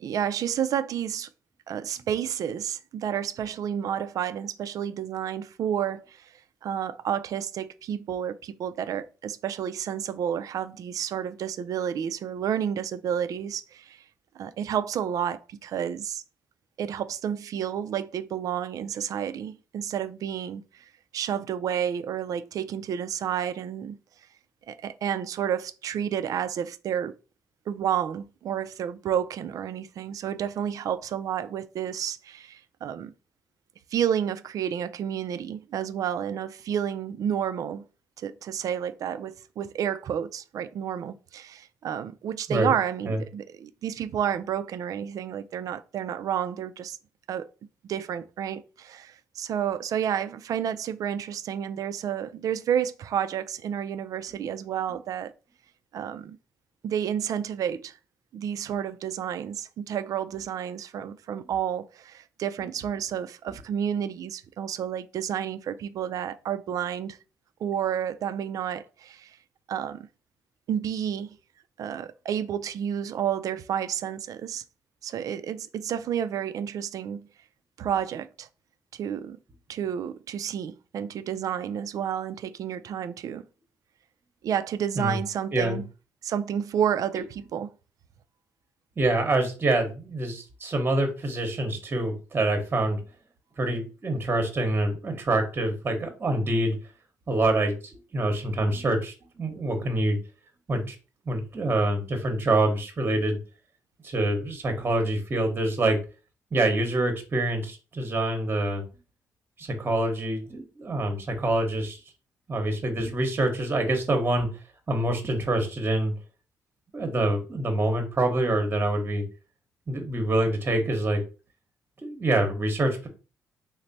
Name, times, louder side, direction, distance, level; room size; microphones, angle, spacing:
voice 1, 0.0-1.3 1.7-6.3 6.6-14.0 14.4-16.2 16.8-20.8 21.1-24.0 24.7-27.1 27.7-33.1 33.9-37.8 38.2-47.0 47.3-47.5 47.8-55.3 55.9-56.4 56.8-58.0 58.3-67.2 67.6-69.3 69.7-70.1 70.7-71.4 71.8-74.6 75.0-77.3 77.8-78.5 78.9-79.4 79.7-83.4 84.4-85.9 86.2-87.7, right 9 dB, 65° right, 0.3 m, -30 dB
voice 2, 62.6-63.0 84.9-85.2 85.5-85.8 87.1-87.5 89.0-93.0 93.6-96.8 97.3-100.2 100.7-101.0 101.3-103.4 104.0-106.0 106.5-108.8 109.6-112.0 112.5-114.5 114.9-116.1 116.9-119.2 119.9-121.2 122.0-123.1, right 2 dB, 35° right, 0.9 m, -26 dB
3.2 x 2.0 x 3.9 m
cardioid pair, 85°, 6 cm